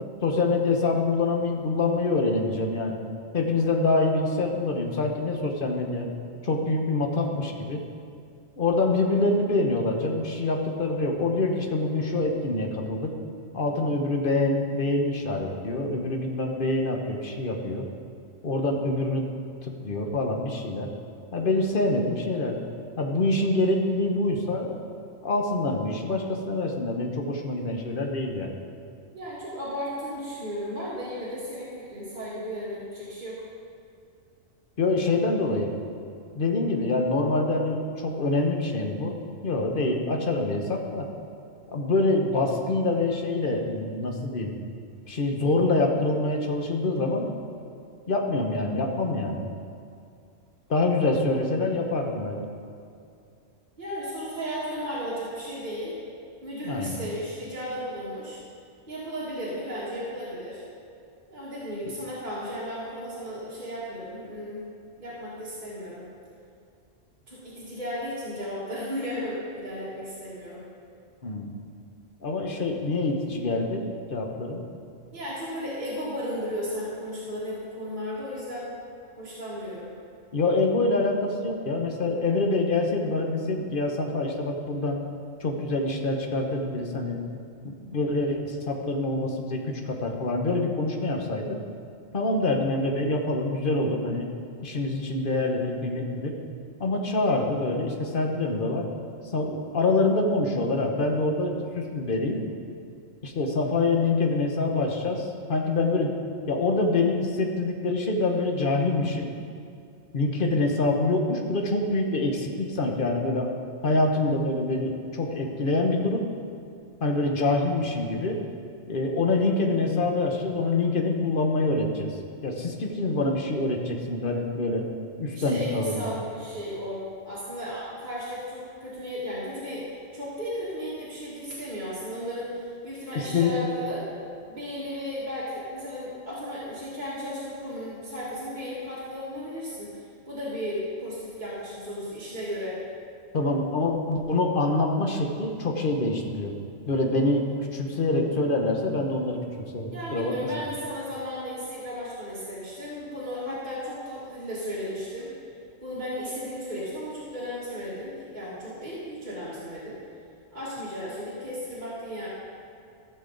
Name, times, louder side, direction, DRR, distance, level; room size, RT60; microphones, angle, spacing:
voice 1, 0.2-3.0 3.3-6.1 6.4-7.8 8.6-13.1 13.5-17.9 18.4-19.3 19.6-20.9 21.3-22.6 23.0-24.7 25.2-28.6 34.8-35.7 36.3-39.1 39.4-41.1 41.7-44.5 45.1-47.3 48.1-49.4 50.7-52.4 56.6-57.0 71.2-71.5 72.2-74.6 80.3-85.0 85.4-87.2 87.6-91.6 92.1-94.3 94.6-96.3 96.8-98.9 99.3-102.4 103.2-106.1 106.5-109.3 110.1-113.5 113.8-116.3 117.0-118.4 118.9-122.1 122.4-124.9 125.2-126.1 133.1-133.6 143.3-146.5 146.9-147.5 147.7-149.4 149.7-150.3, left 2 dB, 45° left, 2 dB, 1.1 m, -25 dB
voice 2, 29.1-33.4 53.8-56.0 56.4-58.4 58.9-60.6 61.3-64.7 65.0-66.1 67.3-70.7 75.1-78.7 79.2-79.9 125.3-134.1 134.4-142.8 149.9-155.3 155.8-160.0 160.5-162.3, equal, 35° right, -9 dB, 1.9 m, -34 dB
15.0 x 6.7 x 3.9 m, 2.5 s
omnidirectional pair, 1.3 m